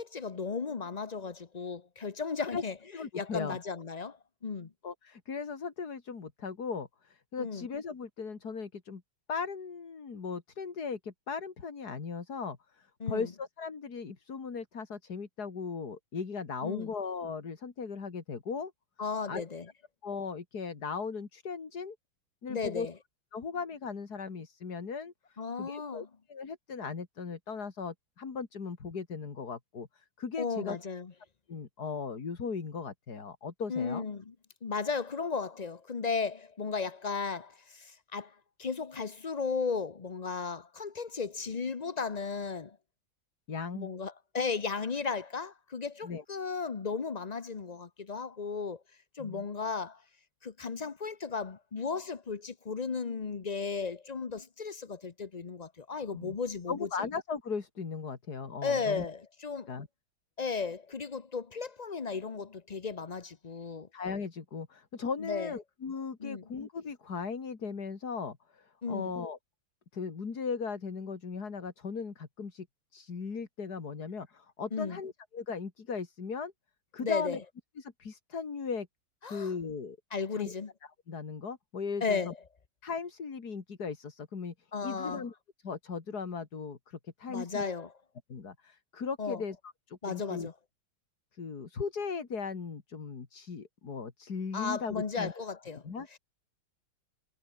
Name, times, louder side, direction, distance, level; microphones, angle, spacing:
voice 1, 0.0-2.7 3.1-4.7 7.4-7.7 13.0-13.3 16.6-16.9 19.0-19.7 22.5-22.9 25.4-26.1 30.4-31.1 33.7-34.3 34.6-42.8 43.7-48.8 49.1-50.0 50.4-56.9 58.6-59.7 60.4-63.9 65.2-65.5 66.2-66.4 68.8-69.1 74.7-75.0 77.0-77.4 79.2-79.5 80.1-80.7 82.0-82.3 84.7-85.3 87.3-87.9 89.2-89.4 90.0-90.5 94.5-95.8 96.1-96.2, left 5 dB, 75° left, 0.3 m, -35 dB
voice 2, 2.9-3.6 4.8-9.0 9.3-18.7 19.3-19.4 20.0-22.0 22.4-22.9 23.3-30.8 31.5-34.0 43.5-43.9 46.0-46.2 49.2-49.4 56.1-56.4 56.7-59.0 59.7-59.9 63.9-69.4 69.9-72.7 72.9-76.5 76.9-77.4 77.8-78.9 79.3-80.0 80.3-80.5 81.1-82.3 82.8-84.5 84.8-85.3 85.6-87.7 88.3-89.6 89.9-90.5 91.3-95.3 95.8-96.1, left 5 dB, 45° left, 2.8 m, -38 dB
omnidirectional pair, 2.4 m